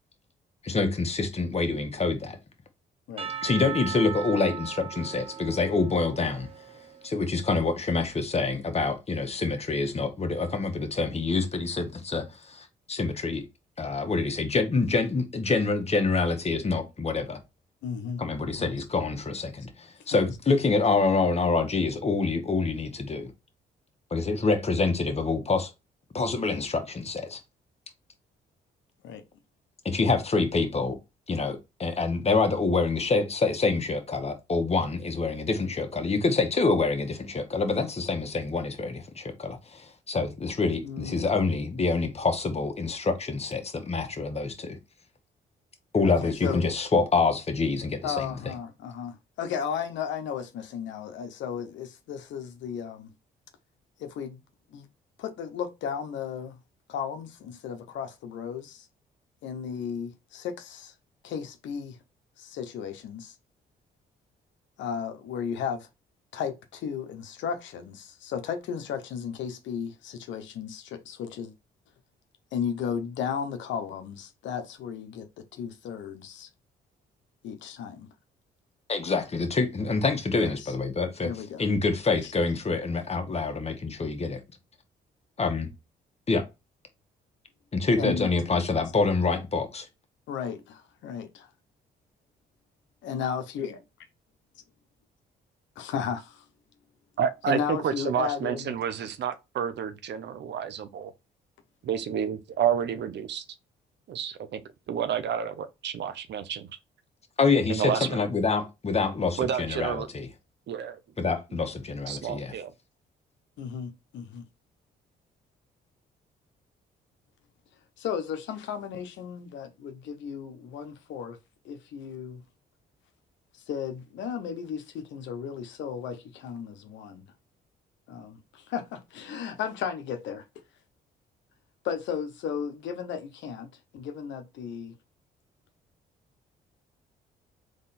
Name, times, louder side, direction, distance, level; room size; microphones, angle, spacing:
voice 1, 0.6-2.4 3.4-6.5 7.0-13.4 13.8-17.4 18.2-23.3 24.1-25.7 26.1-27.4 29.8-31.0 31.3-44.8 45.9-48.4 78.9-81.3 81.6-84.4 85.4-85.7 86.3-86.4 87.7-89.9 107.4-110.3 111.2-112.5, left 4 dB, 35° left, 1.2 m, -26 dB
Percussion / Church bell, 3.2-7.3, right 9 dB, 30° right, 0.7 m, -38 dB
voice 2, 17.8-18.7 20.1-20.2 29.0-29.2 40.8-41.4 46.0-46.6 48.0-53.1 54.0-54.4 54.7-54.9 55.2-56.6 56.9-58.9 59.4-60.9 61.2-62.0 62.4-63.4 64.8-65.9 66.3-71.5 72.5-76.5 77.4-78.1 80.4-80.7 81.2-81.7 82.2-82.3 88.0-88.6 90.3-91.5 93.0-93.8 95.8-96.4 97.5-98.7 113.6-114.4 118.0-121.4 121.6-122.4 123.7-127.3 128.1-130.4 131.8-134.9, left 7 dB, 80° left, 0.8 m, -34 dB
voice 3, 97.2-101.1 101.8-103.4 104.1-104.6 104.9-106.7 107.7-108.1 109.4-110.1 110.7-111.3 112.1-112.7, right 8 dB, 65° right, 0.7 m, -30 dB
3.7 x 3.2 x 4.2 m
cardioid pair, 70°, 19 cm